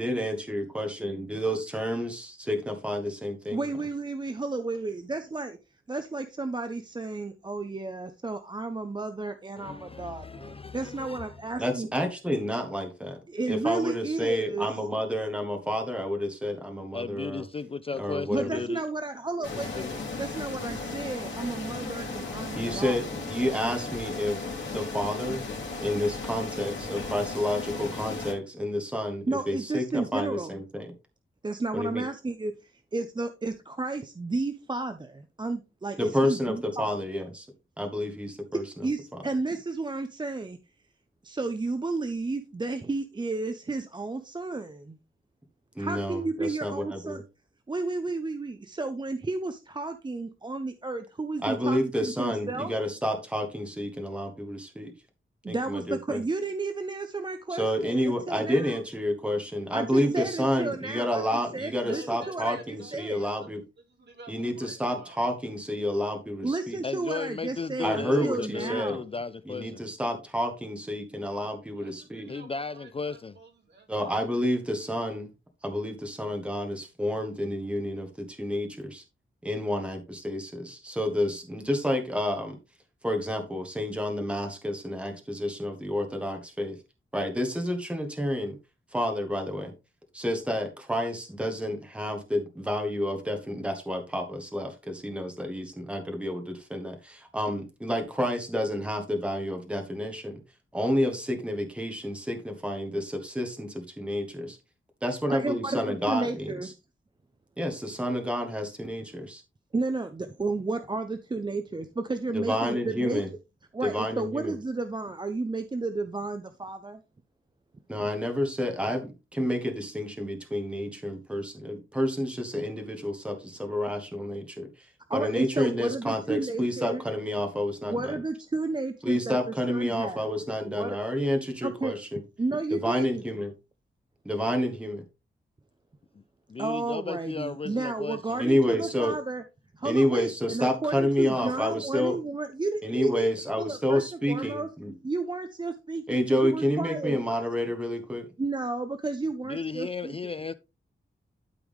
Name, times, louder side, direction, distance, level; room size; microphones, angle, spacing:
voice 1, 0.0-3.7 11.6-13.2 13.5-17.5 18.0-18.6 22.6-24.5 24.7-25.4 25.8-30.9 31.7-32.0 36.0-37.5 37.8-38.9 45.7-47.2 51.4-54.9 55.5-56.2 57.5-63.6 64.3-66.8 67.8-69.0 69.5-72.3 73.9-75.3 75.6-79.0 79.4-82.6 83.0-86.8 87.1-88.5 88.9-89.7 90.1-100.4 100.7-104.6 105.0-106.7 107.6-109.4 112.3-113.3 113.8-114.6 117.9-124.9 125.1-128.1 129.0-132.2 132.7-133.5 134.2-135.0 138.4-139.1 139.8-142.2 142.8-144.9 146.1-148.3, equal, 5° right, 1.5 m, -29 dB
voice 2, 3.5-5.6 5.9-11.9 13.3-14.9 18.3-19.9 20.2-23.0 29.3-30.5 31.4-36.9 38.5-40.6 41.2-45.0 45.8-47.2 47.7-52.7 55.4-58.8 59.7-61.2 61.5-62.6 62.9-63.2 66.4-69.0 105.3-106.7 109.7-113.2 113.7-117.0 125.1-127.0 127.8-130.3 130.6-131.0 131.6-132.0 132.4-133.2 136.6-139.4 139.7-143.3 143.6-144.0 144.3-144.7 145.0-147.3 148.4-150.1, right 3 dB, 20° right, 0.6 m, -32 dB
voice 3, 9.6-11.3 16.9-18.8 19.5-20.0 66.8-69.8 72.3-73.3 136.1-136.2 136.5-138.4 149.5-150.5, left 4 dB, 30° left, 0.4 m, -35 dB
sound 1, 19.4-28.3, left 3 dB, 65° left, 3.3 m, -36 dB
voice 4, 61.9-63.5 63.8-65.2 71.7-74.2, right 2 dB, 60° right, 4.3 m, -49 dB
12.5 x 4.7 x 3.6 m
wide cardioid pair, 180°, 20 cm